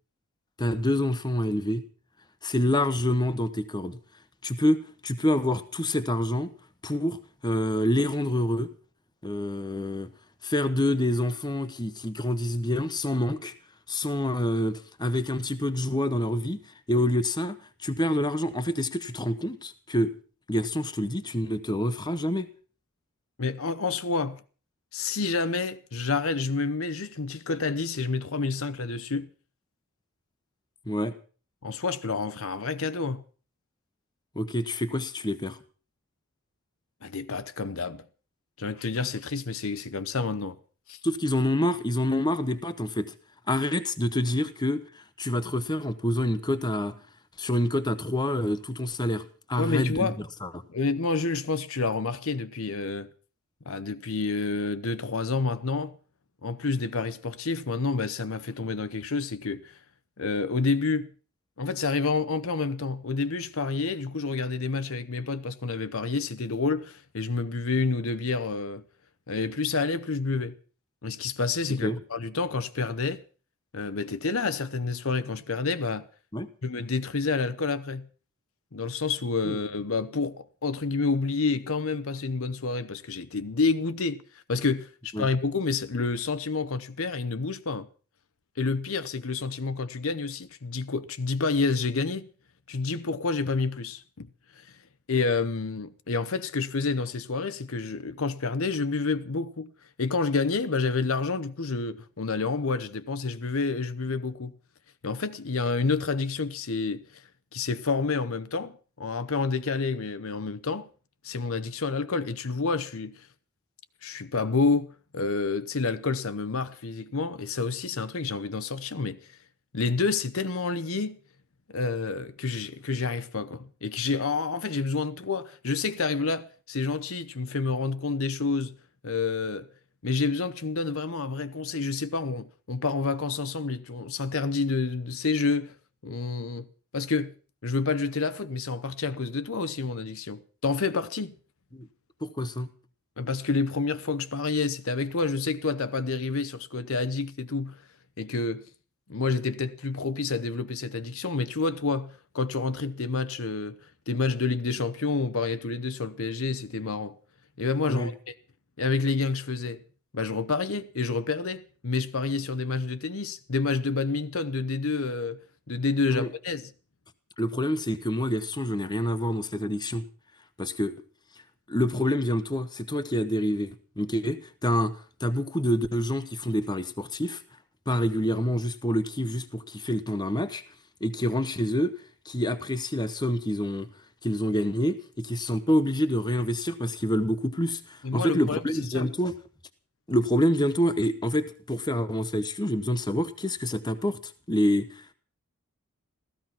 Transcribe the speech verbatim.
Tu as deux enfants à élever, c'est largement dans tes cordes. Tu peux, tu peux avoir tout cet argent pour euh, les rendre heureux, euh, faire d'eux des enfants qui, qui grandissent bien, sans manque, sans, euh, avec un petit peu de joie dans leur vie, et au lieu de ça, tu perds de l'argent. En fait, est-ce que tu te rends compte que, Gaston, je te le dis, tu ne te referas jamais? Mais en, en soi, si jamais j'arrête, je me mets juste une petite cote à dix et je mets trois mille cinq là-dessus, Ouais. en soi, je peux leur offrir un vrai cadeau, hein. Ok, tu fais quoi si tu les perds? Bah, des pâtes, comme d'hab. J'ai envie de te dire, c'est triste, mais c'est c'est comme ça maintenant. Sauf qu'ils en ont marre, ils en ont marre des pattes en fait. Arrête de te dire que tu vas te refaire en posant une cote à, sur une cote à trois euh, tout ton salaire. Ouais, mais tu Arrête de vois, dire ça. honnêtement, Jules, je pense que tu l'as remarqué depuis, euh, bah, depuis euh, deux trois ans maintenant. En plus des paris sportifs, maintenant, bah, ça m'a fait tomber dans quelque chose, c'est que euh, au début, en fait, ça arrivait en- un peu en même temps. Au début, je pariais, du coup, je regardais des matchs avec mes potes parce qu'on avait parié, c'était drôle, et je me buvais une ou deux bières. euh, et plus ça allait, plus je buvais. Et ce qui se passait, c'est que la Ok. plupart du temps, quand je perdais, euh, bah, t'étais là à certaines des soirées. Quand je perdais, bah, Ouais. je me détruisais à l'alcool après. Dans le sens où, euh, bah, pour, entre guillemets, oublier et quand même passer une bonne soirée, parce que j'ai été dégoûté. Parce que je Ouais. parie beaucoup, mais c'est- le sentiment quand tu perds, il ne bouge pas, hein. Et le pire, c'est que le sentiment quand tu gagnes aussi, tu te dis quoi? Tu te dis pas, yes, j'ai gagné. Tu te dis pourquoi j'ai pas mis plus. Et, euh, et en fait, ce que je faisais dans ces soirées, c'est que je- quand je perdais, je buvais beaucoup. Et quand je gagnais, bah, j'avais de l'argent, du coup, je, on allait en boîte, je dépensais, je buvais, je buvais beaucoup. Et en fait, il y a une autre addiction qui s'est, qui s'est formée en même temps, en- un peu en décalé, mais, mais en même temps, c'est mon addiction à l'alcool. Et tu le vois, je suis, je suis pas beau, euh, tu sais, l'alcool, ça me marque physiquement. Et ça aussi, c'est un truc, j'ai envie d'en sortir, mais les deux, c'est tellement lié euh, que j'ai- que j'y arrive pas, quoi. Et que j'ai, en en fait, j'ai besoin de toi. Je sais que tu arrives là, c'est gentil, tu me fais me rendre compte des choses, euh, mais j'ai besoin que tu me donnes vraiment un vrai conseil. Je sais pas, on, on part en vacances ensemble et tu- on s'interdit de, de ces jeux. On- Parce que je veux pas te jeter la faute, mais c'est en partie à cause de toi aussi, mon addiction. T'en fais partie. Pourquoi ça? Parce que les premières fois que je pariais, c'était avec toi. Je sais que toi, t'as pas dérivé sur ce côté addict et tout. Et que moi, j'étais peut-être plus propice à développer cette addiction. Mais tu vois, toi, quand tu rentrais de tes matchs, euh, tes matchs de Ligue des Champions, on pariait tous les deux sur le P S G et c'était marrant. Et ben moi, j'en Ouais. revenais. Et avec les gains que je faisais, bah, je repariais et je reperdais. Mais je pariais sur des matchs de tennis, des matchs de badminton, de D deux, euh, de D deux Ouais. japonaise. Le problème, c'est que moi, Gaston, je n'ai rien à voir dans cette addiction. Parce que le problème vient de toi, c'est toi qui as dérivé. Ok? T'as un- t'as beaucoup de, de gens qui font des paris sportifs, pas régulièrement, juste pour le kiff, juste pour kiffer le temps d'un match, et qui rentrent chez eux, qui apprécient la somme qu'ils ont, qu'ils ont gagnée, et qui se sentent pas obligés de réinvestir parce qu'ils veulent beaucoup plus. Et En moi, fait, le le problème, problème c'est vient de ça. toi. Le problème vient de toi. Et en fait, pour faire avancer la discussion, j'ai besoin de savoir qu'est-ce que ça t'apporte, les,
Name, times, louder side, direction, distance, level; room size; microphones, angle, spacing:
voice 1, 0.6-1.8 2.4-4.0 4.4-6.5 6.8-7.2 7.4-8.7 9.2-10.1 10.4-13.5 13.9-16.6 16.9-20.1 20.5-22.5 30.9-31.2 34.3-35.6 41.0-43.1 43.5-47.0 47.4-49.2 49.5-50.1 50.4-50.6 71.8-72.0 76.3-76.5 79.4-79.6 85.1-85.3 141.7-141.9 142.2-142.7 157.9-158.1 166.1-166.3 167.4-170.0 170.6-171.0 171.7-177.4 177.9-180.6 181.0-181.9 182.2-183.9 184.2-189.3 190.1-195.1, left 1 dB, 20° left, 1.1 m, -27 dB
voice 2, 23.4-24.4 24.9-29.3 31.6-33.2 37.0-38.0 38.6-40.6 40.9-41.0 49.6-50.2 50.7-53.1 53.7-56.0 56.4-59.8 60.2-61.1 61.6-68.8 69.3-70.5 71.0-73.2 73.7-76.1 76.6-78.1 78.7-84.2 84.5-87.9 88.6-92.3 92.7-94.3 94.6-94.7 95.1-99.7 100.0-104.5 105.0-107.0 107.5-110.9 111.2-113.3 114.0-119.3 119.7-121.2 121.7-128.7 129.0-129.7 130.0-135.8 136.0-136.7 136.9-137.3 137.6-141.3 143.2-147.8 148.2-148.7 149.1-153.8 154.1-157.1 157.6-158.3 158.8-159.8 160.1-165.4 165.7-166.7 188.0-188.6 188.9-189.1, left 4 dB, 65° left, 0.8 m, -29 dB
16.0 x 14.0 x 6.0 m
head